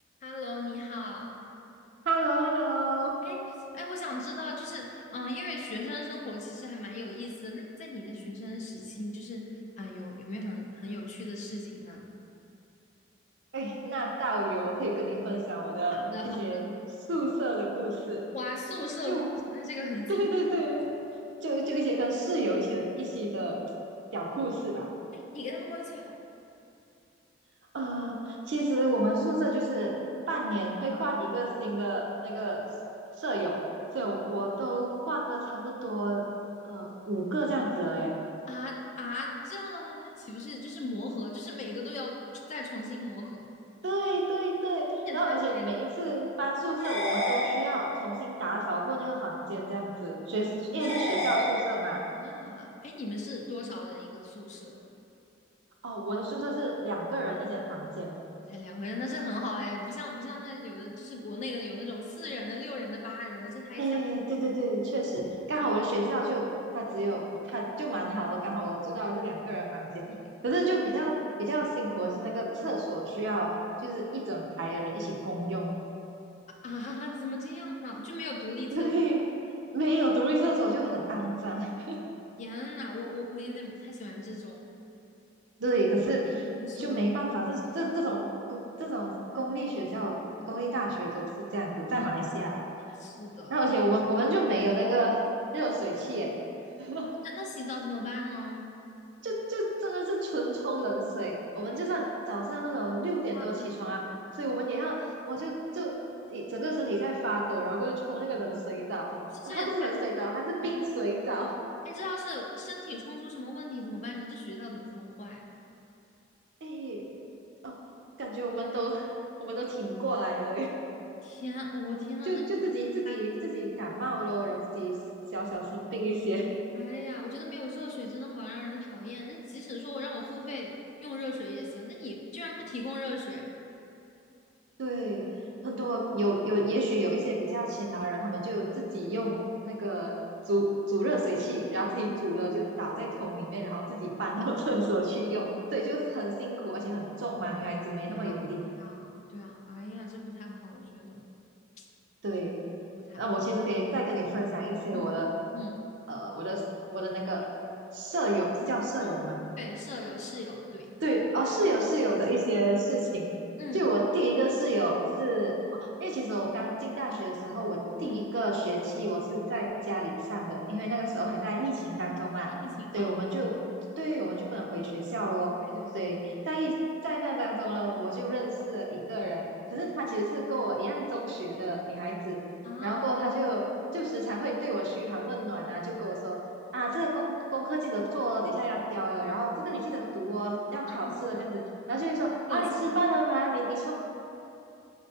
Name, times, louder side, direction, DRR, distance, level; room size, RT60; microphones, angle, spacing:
voice 1, 0.2-1.5 3.2-12.1 15.9-16.6 18.3-20.3 25.1-26.2 38.5-43.5 45.1-45.6 50.4-50.9 52.2-54.8 58.5-63.8 70.1-70.2 76.6-78.9 81.4-81.6 82.4-84.7 86.5-87.0 91.9-92.4 93.0-93.6 97.3-98.8 103.3-103.8 109.3-109.9 110.7-111.1 111.9-115.5 121.2-122.7 123.1-123.2 126.7-133.5 148.1-148.4 148.8-151.3 151.8-151.9 152.9-153.3 154.9-155.1 155.5-155.9 159.0-159.1 159.6-161.0 163.6-163.9 168.0-168.2 172.3-173.1 175.6-176.1 182.6-183.0 191.1-191.4 192.5-193.0, left 2 dB, 40° left, 0 dB, 0.4 m, -38 dB
voice 2, 2.1-3.1 13.5-16.7 17.1-18.2 19.1-19.3 20.1-20.8 21.4-23.6 24.1-24.9 27.7-29.9 30.3-32.7 33.2-33.6 33.9-36.2 36.7-38.1 43.8-44.9 45.1-52.1 55.8-58.1 63.8-66.5 66.7-70.0 70.4-71.1 71.4-73.5 73.8-75.7 78.7-79.2 79.7-82.0 85.6-86.5 86.8-90.2 90.5-92.6 93.5-95.2 95.5-96.3 96.8-97.1 99.2-104.0 104.4-105.9 106.3-109.1 109.4-111.5 116.6-117.0 117.6-117.7 118.2-119.1 119.4-120.7 122.3-125.0 125.3-126.5 134.8-135.2 135.6-139.4 139.6-140.2 140.5-148.6 152.2-152.5 153.1-155.3 156.1-156.6 156.9-157.4 157.9-159.4 161.0-163.3 163.7-172.5 172.9-173.5 174.0-175.5 175.9-176.2 176.5-176.7 177.0-182.4 182.8-183.7 183.9-186.4 186.7-191.6 191.9-193.9, right 1 dB, 65° right, -1 dB, 0.5 m, -30 dB
sound 1, 46.8-48.2 50.8-52.2, equal, 85° left, 0.8 m, -30 dB
5.9 x 2.2 x 2.7 m, 2.7 s
head